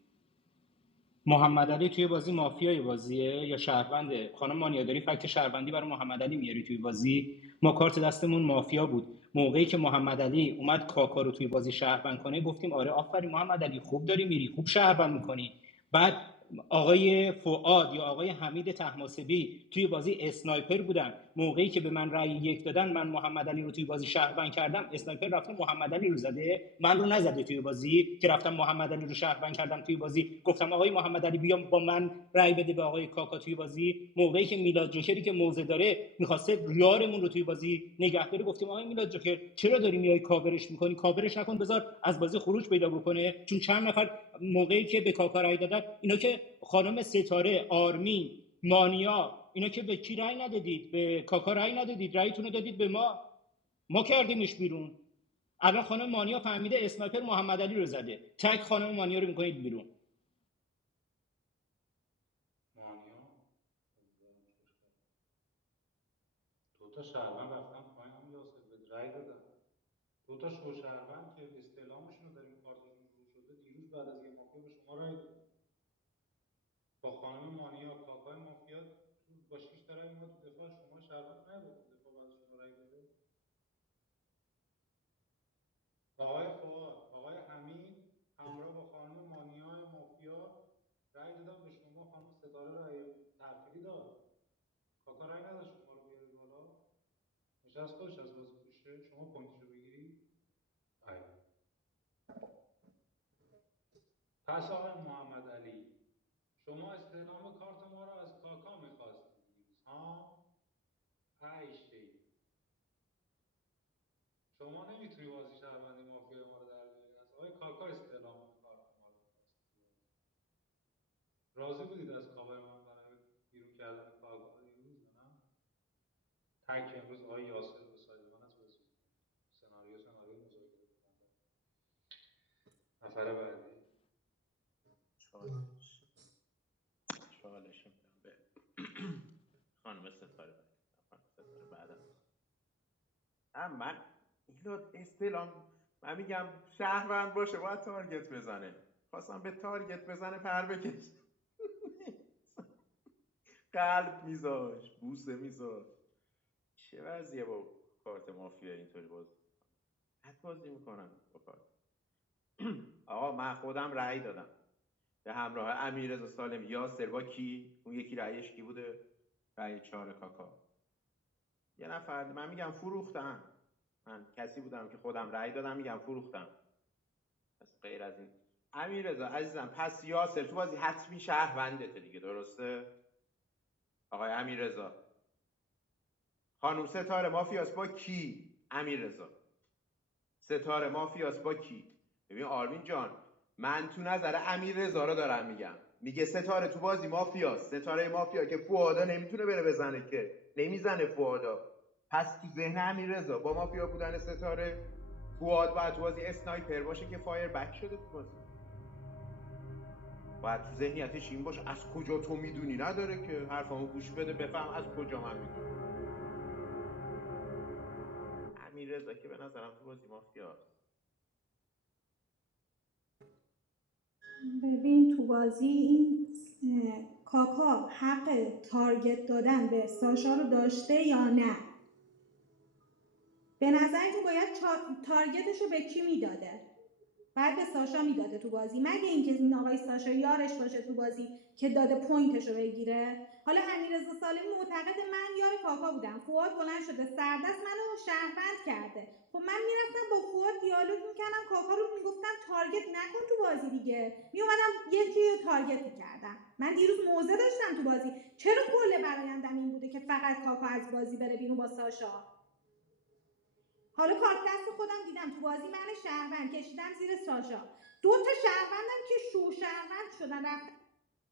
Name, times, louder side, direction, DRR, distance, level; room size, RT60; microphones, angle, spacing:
voice 1, 1.3-7.2 7.6-9.0 9.3-15.5 15.9-48.3 48.6-53.2 53.9-54.9 55.6-59.8, left 3 dB, 30° left, 11 dB, 0.5 m, -30 dB
voice 2, 62.7-63.3 64.0-64.4 66.8-69.4 70.3-75.2 77.0-78.8 79.3-81.7 82.0-83.1 86.2-87.9 88.4-90.5 91.1-94.1 95.1-96.8 97.6-100.2 101.0-101.3 104.4-105.9 106.7-109.2 109.5-109.6 109.9-110.3 111.4-112.1 114.6-119.1 121.5-123.2 123.5-125.3 126.7-128.7 129.6-130.7 132.1-132.2 133.0-133.8, equal, 75° right, 3 dB, 4.8 m, -48 dB
voice 3, 137.4-137.8 138.2-138.3 138.8-139.2 139.8-140.1 140.4-140.5 141.7-141.9 143.5-144.0 144.6-145.6 146.0-148.8 149.1-151.1 151.6-152.2 152.6-152.7 153.5-155.8 156.8-157.7 158.1-159.2 160.2-161.1 162.6-162.8 163.1-164.5 165.2-169.0 169.6-170.5 171.8-173.4 174.1-176.5 177.8-178.3 178.7-182.8 184.1-184.9 186.6-188.4 188.7-189.3 190.4-191.8 192.3-193.1 193.6-200.3 200.6-201.6 202.1-204.8 205.4-208.2 210.4-215.6 218.6-220.5, left 1 dB, 10° left, 3 dB, 1.3 m, -38 dB
sound 1, 203.5-218.5, left 1 dB, 45° left, 1.8 m, -45 dB
voice 4, 224.2-226.2 226.6-231.6 233.6-236.6 237.4-241.3 241.6-243.2 243.5-249.1 249.3-262.2 264.0-270.7, right 2 dB, 55° right, 5 dB, 1.2 m, -31 dB
22.5 x 10.5 x 5.5 m, 0.73 s
head